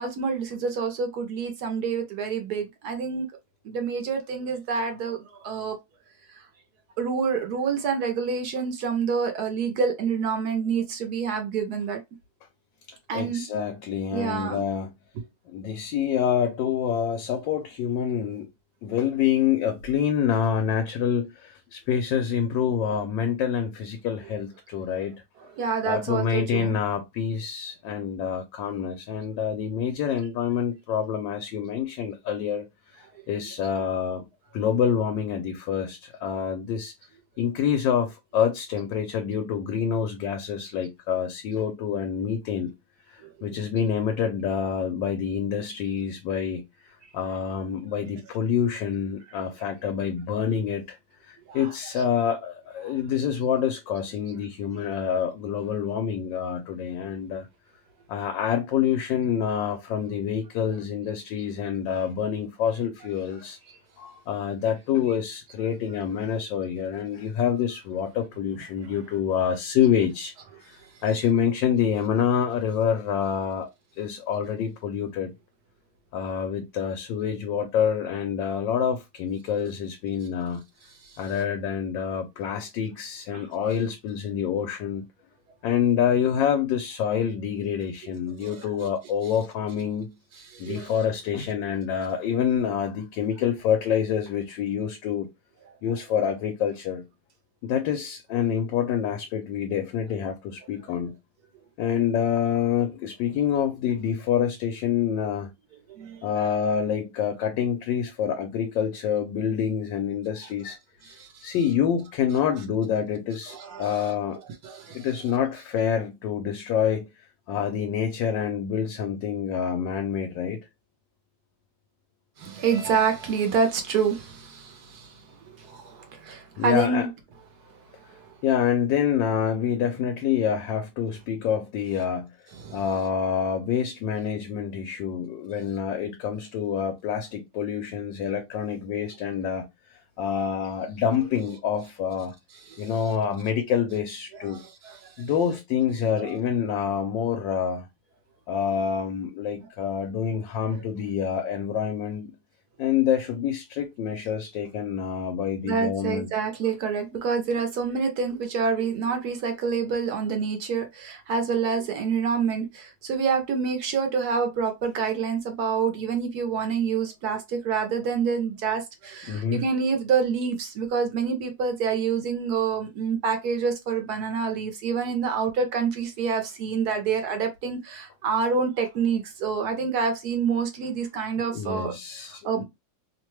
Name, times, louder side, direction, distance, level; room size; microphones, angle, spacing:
voice 1, 0.0-3.3 3.6-5.8 7.0-12.0 13.1-13.4 14.1-14.6 25.6-26.8 43.2-43.3 51.5-51.7 52.8-52.9 81.0-81.2 83.3-83.4 88.4-88.6 88.8-88.9 90.5-90.9 106.0-106.5 111.1-111.5 113.5-114.1 114.6-115.1 122.4-127.1 128.1-128.3 132.5-132.8 142.5-143.0 144.3-145.2 146.2-146.4 155.6-181.9 182.4-182.6, right 6 dB, 70° right, 1.0 m, -27 dB
voice 2, 13.1-14.9 15.5-18.5 18.8-25.2 25.8-32.6 33.3-34.2 34.5-36.9 37.4-42.7 43.1-46.6 47.1-51.0 51.2-57.5 58.1-63.6 64.0-70.3 70.6-73.7 74.0-75.3 76.1-80.6 81.2-85.0 85.6-90.2 90.6-95.3 95.8-97.0 97.6-101.1 101.8-105.5 106.2-110.8 111.4-114.4 114.9-117.1 117.5-120.6 126.6-127.1 128.4-132.3 132.7-139.7 140.2-142.3 142.8-144.6 145.2-147.9 148.5-152.3 152.8-156.3 169.3-169.6 181.5-182.6, left 8 dB, 80° left, 1.3 m, -27 dB
3.1 x 2.2 x 3.0 m
omnidirectional pair, 2.0 m